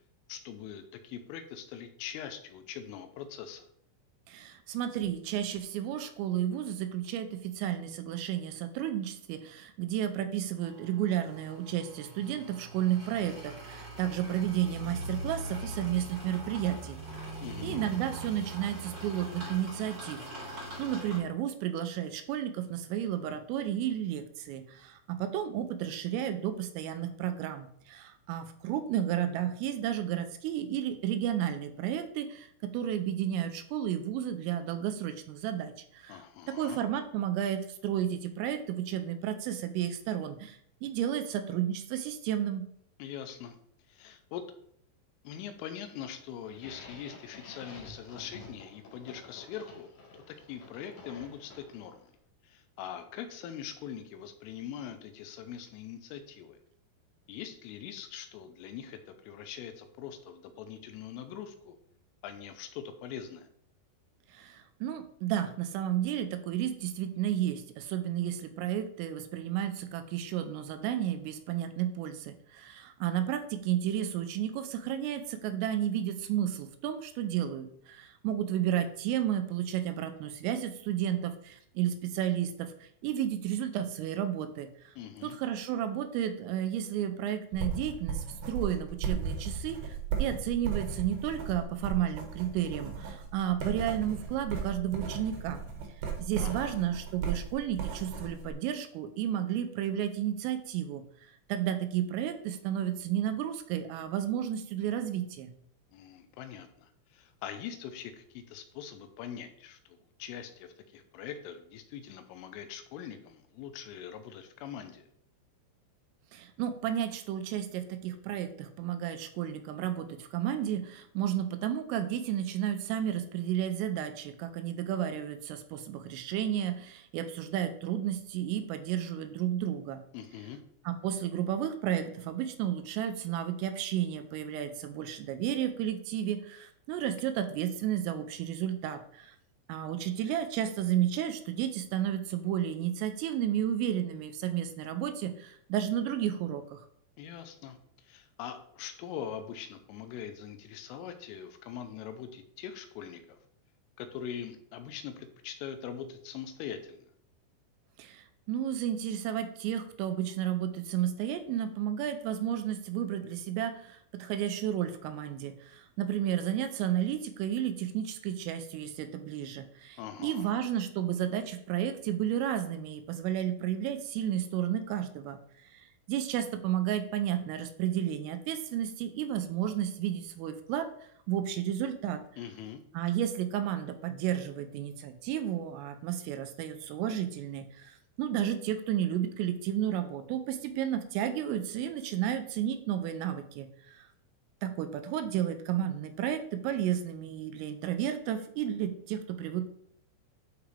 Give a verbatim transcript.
чтобы такие проекты стали частью учебного процесса? Смотри, чаще всего школы и вузы заключают официальные соглашения о сотрудничестве, где прописывают регулярное участие студентов в школьных проектах, также проведение мастер-классов и совместных мероприятий. И Мгм. иногда все начинается с пилотных инициатив. Ну, например, вуз приглашает школьников на свои лаборатории или лекции, а потом опыт расширяют до постоянных программ. А в крупных городах есть даже городские или региональные проекты, которые объединяют школы и вузы для долгосрочных задач. Такой Ага. формат помогает встроить эти проекты в учебный процесс обеих сторон и делает сотрудничество системным. Ясно. Вот мне понятно, что если есть официальные соглашения и поддержка сверху, то такие проекты могут стать нормой. А как сами школьники воспринимают эти совместные инициативы? Есть ли риск, что для них это превращается просто в дополнительную нагрузку, а не в что-то полезное? Ну да, на самом деле такой риск действительно есть, особенно если проекты воспринимаются как еще одно задание без понятной пользы. А на практике интерес у учеников сохраняется, когда они видят смысл в том, что делают. Могут выбирать темы, получать обратную связь от студентов или специалистов и видеть результат своей работы. Тут Мгм. хорошо работает, э, если проектная деятельность встроена в учебные часы и оценивается не только по формальным критериям, а по реальному вкладу каждого ученика. Здесь Ага. важно, чтобы школьники чувствовали поддержку и могли проявлять инициативу. Тогда такие проекты становятся не нагрузкой, а возможностью для развития. М, понятно. А есть вообще какие-то способы понять, что участие в таких проектах действительно помогает школьникам лучше работать в команде? Ну, понять, что участие в таких проектах помогает школьникам работать в команде, можно потому, как дети начинают сами распределять задачи, как они договариваются о способах решения и обсуждают трудности и поддерживают друг друга. Мгм. А после групповых проектов обычно улучшаются навыки общения, появляется больше доверия в коллективе, ну и растет ответственность за общий результат. А учителя часто замечают, что дети становятся более инициативными и уверенными в совместной работе даже на других уроках. Ясно. А что обычно помогает заинтересовать э, в командной работе тех школьников, которые обычно предпочитают работать самостоятельно? Ну, заинтересовать тех, кто обычно работает самостоятельно, помогает возможность выбрать для себя подходящую роль в команде. Например, заняться аналитикой или технической частью, если это ближе. И Ага. важно, чтобы задачи в проекте были разными и позволяли проявлять сильные стороны каждого. Здесь часто помогает понятное распределение ответственности и возможность видеть свой вклад в общий результат. Мгм. А если команда поддерживает инициативу, а атмосфера остается уважительной, ну, даже те, кто не любит коллективную работу, постепенно втягиваются и начинают ценить новые навыки. Такой подход делает командные проекты полезными и для интровертов, и для тех, кто привык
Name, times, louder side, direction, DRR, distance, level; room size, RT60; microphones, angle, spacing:
voice 1, 0.3-3.7 17.4-17.8 36.1-36.8 43.0-43.6 43.9-44.4 45.2-49.9 50.3-52.1 52.4-56.6 57.3-61.8 62.2-63.5 85.0-85.4 96.4-96.8 105.9-115.1 130.1-130.6 147.2-153.4 154.0-157.1 170.0-170.5 182.4-182.8, left 9 dB, 85° left, 8 dB, 3.2 m, -42 dB
voice 2, 4.3-17.3 17.6-36.2 36.5-42.7 64.3-84.9 85.2-95.6 96.2-101.0 101.5-105.5 116.3-130.0 130.9-139.4 139.7-146.8 158.0-175.4 175.7-180.9 181.3-182.2 182.9-194.1 194.6-199.7, right 10 dB, 85° right, 9 dB, 3.3 m, -32 dB
sound 1, 10.6-21.2, right 2 dB, 30° right, 1.7 m, -42 dB
sound 2, 46.5-52.0, left 3 dB, 55° left, 2.5 m, -50 dB
sound 3, 87.5-98.5, right 6 dB, 65° right, 2.8 m, -36 dB
11.5 x 4.8 x 3.4 m, 0.66 s
omnidirectional pair, 5.9 m